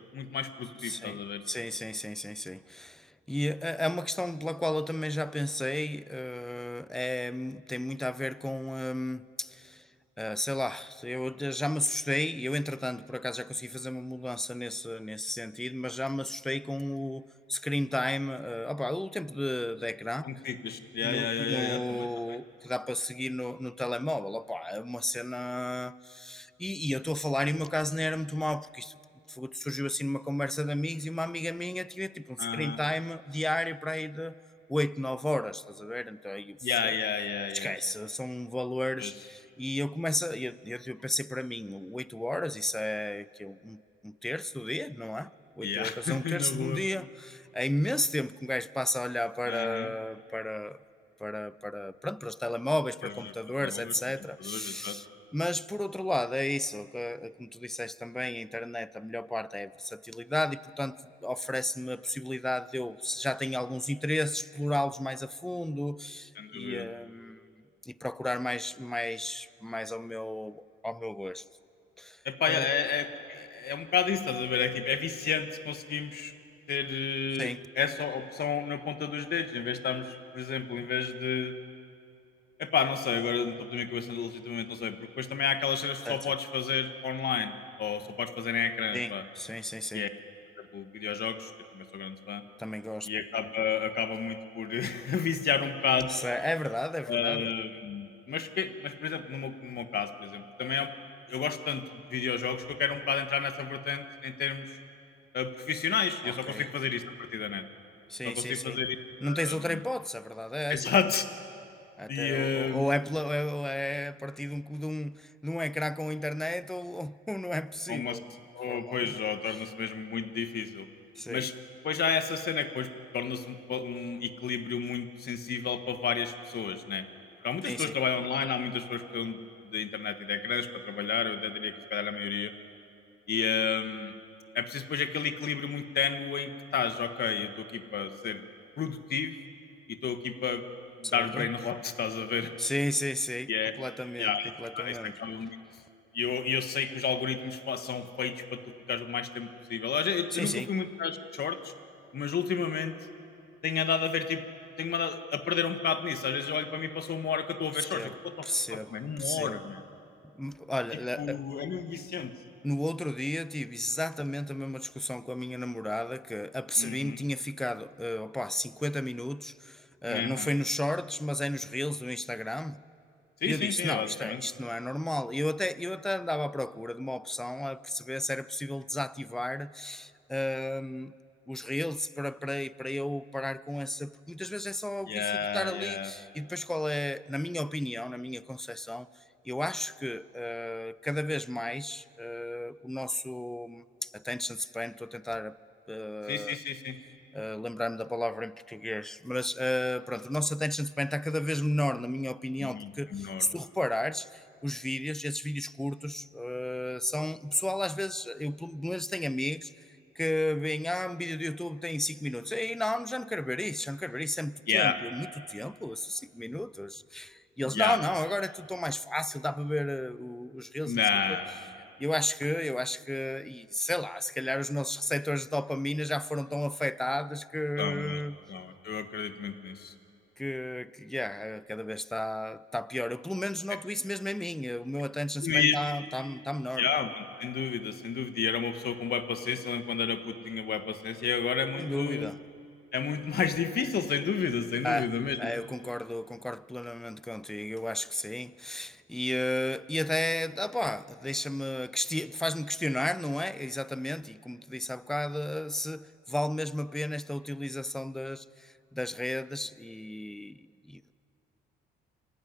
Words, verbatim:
muito mais produtivo, estás a Sim, ver? sim, sim, sim, sim, sim. E é é uma questão pela qual eu também já pensei, eh, é, tem muito a ver com, hum, ah, sei lá, eu de- já me assustei, eu entretanto por acaso já consegui fazer uma mudança nesse, nesse sentido, mas já me assustei com o screen time, ah, opa, o tempo de, de ecrã Como ficas? Ya, no, ya, ya, ya, ya, também, também. no- que dá para seguir no, no telemóvel, opa, é uma cena. E, e eu estou a falar, e o meu caso nem era muito mau, porque isto surgiu assim numa conversa de amigos, e uma amiga minha tinha tipo um screen Aham. time diário para aí de oito nove horas, estás a ver? Então aí eu, Ya, fogo, ya, ya, ya, ya. esquece, são valores. Pois. E eu começo, a- eu, eu, eu pensei para mim, oito horas, isso é que é um, um terço do dia, não é? Oito Ya. horas é um Na terço de um boa. dia, é imenso tempo que um gajo passa a olhar Aham. para, para, para, para, pronto, para os telemóveis, para Para para computadores, telemóveis, para etcétera. computadores, exato. Mas por outro lado, é isso, que- como tu disseste também, a internet, a melhor parte é a versatilidade e, portanto, oferece-me a possibilidade de eu, se já tenho alguns interesses, explorá-los mais a fundo Sem e, dúvida. hum, e procurar mais, mais, mais ao meu, ao meu gosto. Epá, é, Eh, é, é é um bocado isso, estás a ver? É tipo, é viciante se conseguimos ter eh, sim, essa opção na ponta dos dedos, em vez de estarmos, por exemplo, em vez de. Epá, não sei, agora no topo da minha cabeça legitimamente não sei, porque depois também há aquelas cenas que só certo. podes fazer online, ou só podes fazer em ecrãs, Sim, vá. sim, sim, Que sim. é, por exemplo, videojogos, que eu também sou grande fã, Também gosto. e acaba, acaba muito por viciar um bocado. Se- É verdade, é verdade. Ahm, mas, que- mas, por exemplo, no meu, no meu caso, por exemplo, também é um- eu gosto tanto de videojogos que eu quero um bocado entrar nessa vertente em termos ah, profissionais, e eu só Ok. consigo fazer isso a partir da net. Só Sim, sim, consigo sim. fazer isso. Não tens outra ahm, hipótese, a verdade é essa. exato. Até, E, ou, ou ou é, ahm, pela- ou é a partir de um, de um, de um ecrã com internet ou, ou não é Ou uma possível, de ou, forma pois, alguma. ou torna-se mesmo muito difícil. Sim, Mas depois já há essa cena que depois torna-se um, pa- um equilíbrio muito sensível para várias pessoas, né? Porque há muitas sim, pessoas que sim. trabalham online, há muitas pessoas que precisam de internet e de ecrãs para trabalhar, eu até diria que se calhar a maioria. E hum, é preciso depois aquele equilíbrio muito ténue em que estás, ok, eu estou aqui para ser produtivo e estou aqui para dar Certo? brain rot, estás a ver? Sim, sim, sim. E é, yeah, Completamente, isso, isso completamente. acaba muito. E eu, e eu sei que os algoritmos fa- são feitos para tu ficares o mais tempo possível. Eu, eu- eu Sim, nunca sim. fui muito atrás de shorts, mas ultimamente tenho andado a ver, tipo, tenho andado a perder um bocado nisso. Às vezes eu olho para mim e passou uma hora que eu estou a ver shorts. Eu Percebo, tipo, what the fuck, percebo, man? Uma hora, percebo. man. Hum, Olha, Tipo, le- é mesmo viciante. no outro dia tive exatamente a mesma discussão com a minha namorada, que apercebi-me, Uhum. tinha ficado, eh, opá, cinquenta minutos, eh, não foi Aham. nos shorts, mas é nos reels do Instagram. E Sim, eu sim, sim, disse: é "Não, isto, é, basicamente. isto não é normal." E eu até, eu até andava à procura de uma opção a perceber se era possível desativar hum, os reels para, para, para eu parar com essa. Porque muitas vezes é só o vício de estar Yeah, ali yeah. e depois qual é, na minha opinião, na minha concepção, eu acho que eh, cada vez mais eh, o nosso attention span, estou a tentar. Sim, sim, eh, sim, sim. Uh, lembrar-me da palavra em português, mas uh, pronto, o nosso attention span está cada vez menor, na minha opinião, Muito porque se tu menor. reparares, os vídeos, esses vídeos curtos, uh, são. O pessoal às vezes, eu pelo menos tenho amigos que veem, ah, um vídeo do YouTube tem cinco minutos, e não, já não quero ver isso, já não quero ver isso, é muito Yeah, tempo, eu, muito tempo, são cinco minutos. E eles, não, yeah. não, agora é tudo tão mais fácil, dá para ver uh, o- os reels, não sei o quê. Nah. Eu acho que, eu acho que, e sei lá, se calhar os nossos receptores de dopamina já foram tão afetados que, Não, não, não. Eu acredito muito nisso. que, que yeah, cada vez está, está pior. Eu pelo menos É noto isso mesmo em mim. O meu attention que span está, está, está menor. yeah, mano, sem dúvida, sem dúvida. E era uma pessoa com boa paciência, eu lembro quando era puto tinha boa paciência e agora é Sem muito, dúvida. é muito mais difícil, sem dúvida, sem É, dúvida mesmo. é, eu concordo, concordo plenamente contigo, eu acho que sim. E, eh, e até, opá, deixa-me, questi- faz-me questionar, não é? Exatamente, e como te disse há bocado, eh, se vale mesmo a pena esta utilização das, das redes e,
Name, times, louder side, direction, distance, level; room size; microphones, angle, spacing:
voice 1, 0.1-1.4 20.2-22.1 32.4-32.8 36.6-37.7 39.0-39.1 45.6-46.8 49.5-49.9 53.6-53.9 54.4-55.0 66.4-66.9 72.2-76.3 76.7-77.5 77.8-81.5 82.6-89.2 89.9-90.1 90.6-92.4 93.0-96.1 97.1-100.9 101.3-101.8 102.1-104.8 105.3-107.6 108.2-109.0 109.2-109.8 110.7-111.2 112.1-112.8 117.9-118.2 118.5-120.9 121.3-121.5 121.8-122.9 123.1-127.0 127.4-132.5 133.3-134.1 134.5-138.4 138.8-139.3 139.9-140.6 141.0-142.5 143.5-143.7 144.2-145.5 146.1-148.6 148.9-151.7 152.1-152.9 153.6-154.4 154.8-158.3 158.7-159.8 161.2-162.3 166.8-167.2 170.1-170.5 173.4-174.4 185.1-186.1 196.3-197.0 202.6-203.4 214.7-215.0 217.7-218.0 220.9-221.6 227.8-228.2 228.5-229.9 235.4-235.8 236.8-242.3 242.9-245.5, left 7 dB, 55° left, 1.5 m, -31 dB
voice 2, 0.8-9.9 10.2-20.4 21.0-28.9 29.3-34.3 34.7-36.9 37.5-50.8 51.2-55.1 55.3-61.0 61.2-71.5 72.0-72.2 72.5-72.7 77.3-77.6 86.0-86.3 88.9-90.1 92.6-93.1 96.1-97.5 106.2-106.7 108.1-108.8 109.2-110.9 112.0-118.3 118.7-119.2 121.2-121.5 127.6-127.9 141.0-141.5 142.6-143.5 143.8-145.2 150.3-150.7 157.9-158.1 158.4-158.9 159.2-159.6 160.3-161.4 162.6-172.8 173.5-181.1 181.5-189.1 189.4-195.6 195.9-196.6 197.3-209.7 210.2-221.0 221.3-221.4 222.0-228.4 230.4-236.9 241.7-242.4 244.8-245.1 245.4-261.1, left 1 dB, ahead, 0.5 m, -33 dB
25.5 x 15.0 x 9.6 m
cardioid pair, 90°, 20 cm